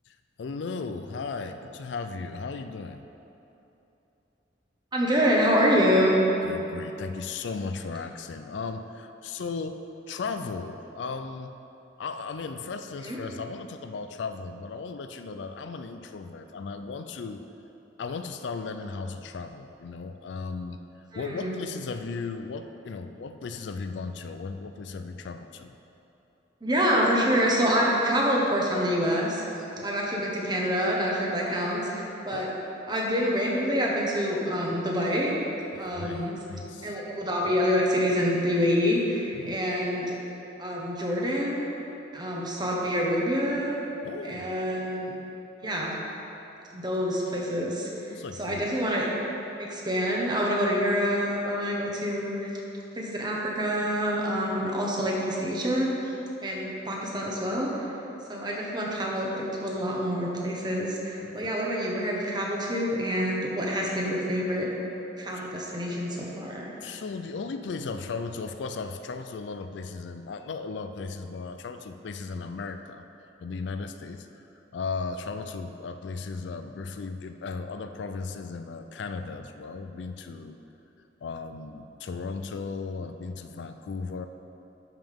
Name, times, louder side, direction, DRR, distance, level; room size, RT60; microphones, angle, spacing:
voice 1, 0.1-3.1 6.4-9.8 10.1-11.5 12.0-17.4 18.0-25.7 29.8-30.0 32.3-32.5 35.8-37.0 39.3-39.6 42.6-42.7 44.0-44.5 48.1-48.7 61.2-61.5 65.4-65.5 66.8-73.0 73.4-80.6 81.2-84.3, left 4 dB, 70° left, 8 dB, 0.4 m, -36 dB
voice 2, 4.9-6.1 13.0-13.2 21.1-21.5 26.6-29.4 29.8-32.5 32.9-35.4 35.7-36.4 36.8-40.1 40.6-41.7 42.1-43.8 44.2-45.1 45.6-45.9 46.7-48.1 48.4-49.1 49.6-52.5 52.9-56.1 56.4-58.0 58.3-64.7 65.2-66.7, equal, 25° right, -3 dB, 1.2 m, -26 dB
12.0 x 5.7 x 3.5 m, 3.0 s
head